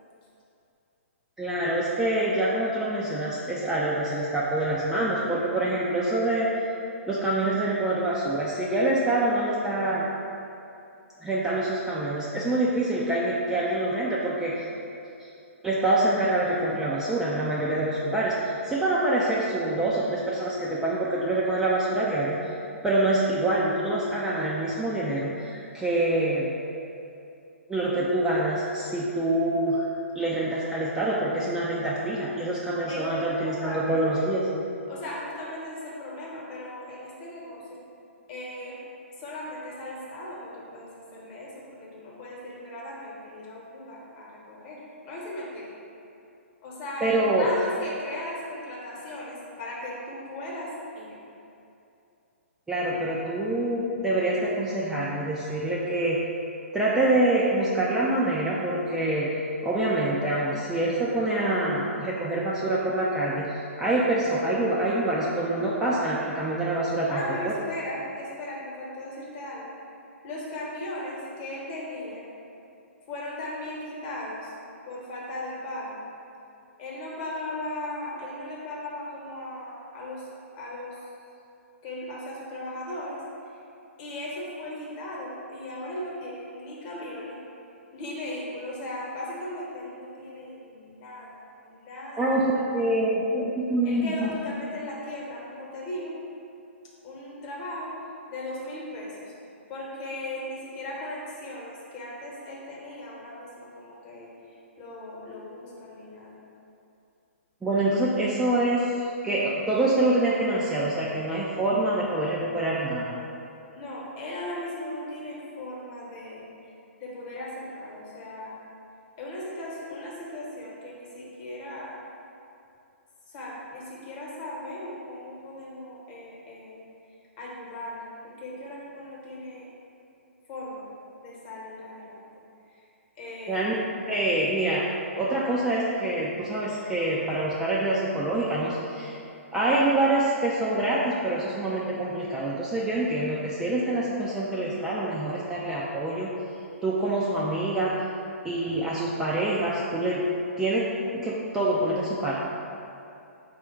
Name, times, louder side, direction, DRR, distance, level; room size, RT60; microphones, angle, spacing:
voice 1, 1.4-6.5 7.1-10.1 11.2-14.7 15.6-22.4 22.8-26.5 27.7-29.9 30.2-34.5 47.0-47.5 52.7-56.2 56.7-59.3 59.6-67.5 92.2-94.3 107.6-108.9 109.2-113.2 133.5-133.8 134.1-134.8 135.2-139.2 139.5-146.3 146.8-147.9 148.4-150.2 150.6-150.8 151.1-152.4, right 1 dB, 5° right, -7 dB, 0.3 m, -26 dB
voice 2, 32.9-34.3 34.9-37.8 38.3-38.8 39.2-44.8 45.0-45.8 46.6-51.2 67.1-69.7 70.2-72.3 73.1-74.5 74.9-76.0 76.8-80.3 80.5-81.1 81.8-83.2 84.0-87.4 87.9-92.8 93.8-96.2 97.0-97.9 98.3-99.3 99.7-106.4 113.7-116.5 117.0-118.6 119.2-122.0 123.3-126.8 127.4-129.7 130.5-132.3 132.7-132.8 133.2-133.7, left 1 dB, 35° left, -4 dB, 1.0 m, -37 dB
4.0 x 2.3 x 4.4 m, 2.7 s
figure-of-eight pair, 125°, 7 cm